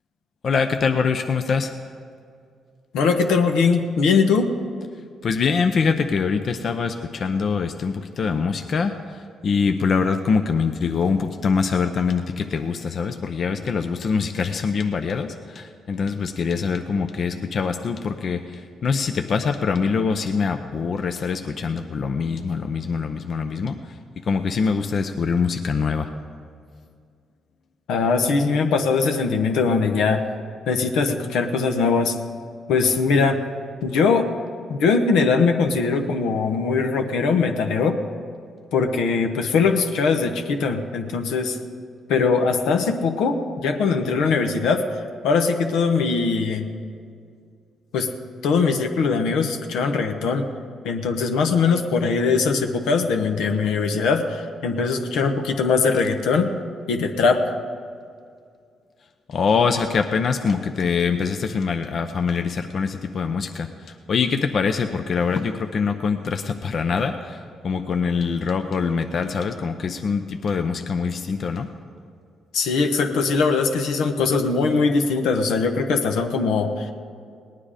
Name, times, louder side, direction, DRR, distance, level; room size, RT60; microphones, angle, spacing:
voice 1, 0.4-1.7 5.2-24.0 24.2-26.1 59.3-71.7, left 5 dB, 55° left, 7 dB, 0.6 m, -24 dB
voice 2, 2.9-4.5 27.9-30.2 30.6-32.2 32.7-33.4 33.8-34.3 34.7-38.0 38.7-41.6 42.1-46.7 47.9-48.1 48.4-50.5 50.8-56.5 56.9-57.4 72.5-76.9, left 4 dB, 85° left, 5 dB, 1.0 m, -21 dB
18.5 x 9.6 x 5.0 m, 2.3 s
cardioid pair, 90°, 0 cm